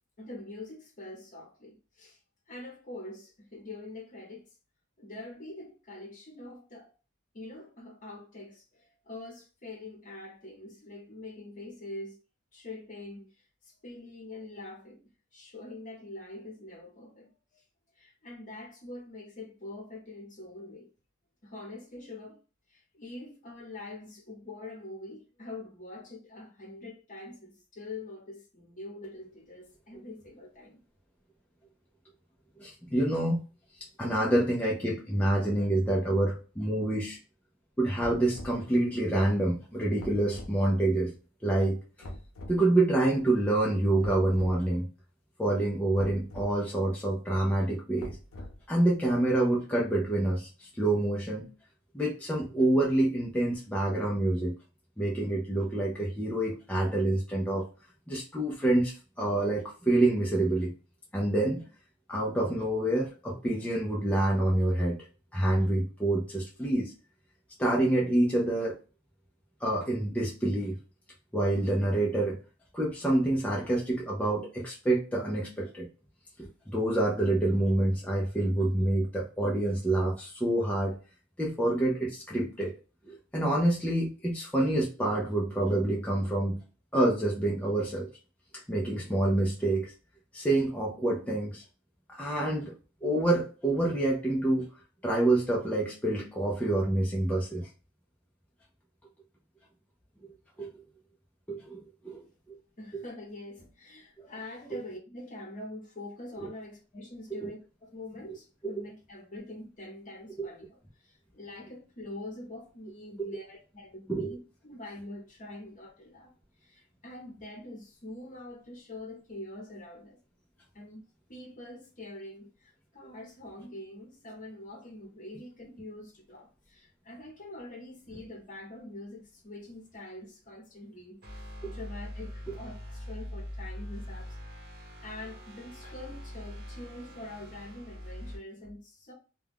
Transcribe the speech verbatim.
The music swells softly. And of course, during the credits, there'll be the collection of the, you know, uh, outtakes, us failing at things like making faces, tripping, spilling, and laughing, showing that life is never perfect. And that's what makes it perfect in its own way. Honestly, Shubham, if our lives were a movie, I would watch it a hundred times and still notice new little details every single time. You know, another thing I keep imagining is that our movies would have this completely random, ridiculous montages. Like, we could be trying to learn yoga one morning, falling over in all sorts of dramatic ways, and the camera would cut between us, slow motion, with some overly intense background music, making it look like a heroic battle instead of just two friends uh, like failing miserably. And then, out of nowhere, a pigeon would land on your head, and we'd both just freeze, staring at each other uh, in disbelief, while the narrator quips something sarcastic about expect the unexpected. Those are the little moments I feel would make the audience laugh so hard they forget it's scripted. And honestly, its funniest part would probably come from us just being ourselves, making small mistakes, saying awkward things, and over overreacting to trivial stuff like spilled coffee or missing buses. Yes. And the way the camera would focus on our expressions during those moments would make everything ten times funnier. Like a close up of me glaring at the beat while you're trying not to laugh. And then to zoom out to show the chaos around us. I mean, people staring, cars honking, someone walking very confused to talk. And I can already see the background music switching styles constantly, dramatic, orchestral for time mishaps, and then slow tu- tunes for our random adventures, and so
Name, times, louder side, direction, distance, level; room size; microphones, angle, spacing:
voice 1, 0.2-2.2 2.5-4.5 5.0-6.9 7.3-12.2 12.5-13.3 13.6-15.0 15.3-17.6 18.0-20.9 21.4-22.4 22.7-30.8 102.8-114.4 114.6-116.3 116.6-120.2 120.7-121.0 121.3-131.2 131.6-134.4 135.0-139.1, left 2 dB, 40° left, 0.9 m, -44 dB
voice 2, 32.6-33.4 34.0-37.2 37.8-41.1 41.4-41.8 42.5-44.9 45.4-48.2 48.7-51.5 51.9-54.5 55.0-57.6 58.1-60.7 61.1-61.7 62.1-65.0 65.3-66.9 67.6-68.8 69.6-70.8 71.3-72.4 72.7-75.9 76.4-81.0 81.4-82.7 83.1-86.6 86.9-88.1 88.7-89.9 90.3-91.6 92.1-92.7 93.0-94.7 95.0-97.7 100.2-100.3 100.6-100.7 101.5-102.6 102.9-103.0 104.2-104.3 104.7-104.8 107.3-107.5 108.6-108.7 110.4-110.5 113.2-113.3 114.1-114.4, right 1 dB, 5° left, 0.5 m, -27 dB
sound 1, 38.0-38.6 40.0-40.6 42.0-42.6 44.0-44.6 46.0-46.5 48.0-48.7, left 1 dB, 80° left, 0.6 m, -42 dB
sound 2, 131.2-138.4, left 1 dB, 50° right, 0.9 m, -42 dB
2.3 x 2.2 x 3.4 m
head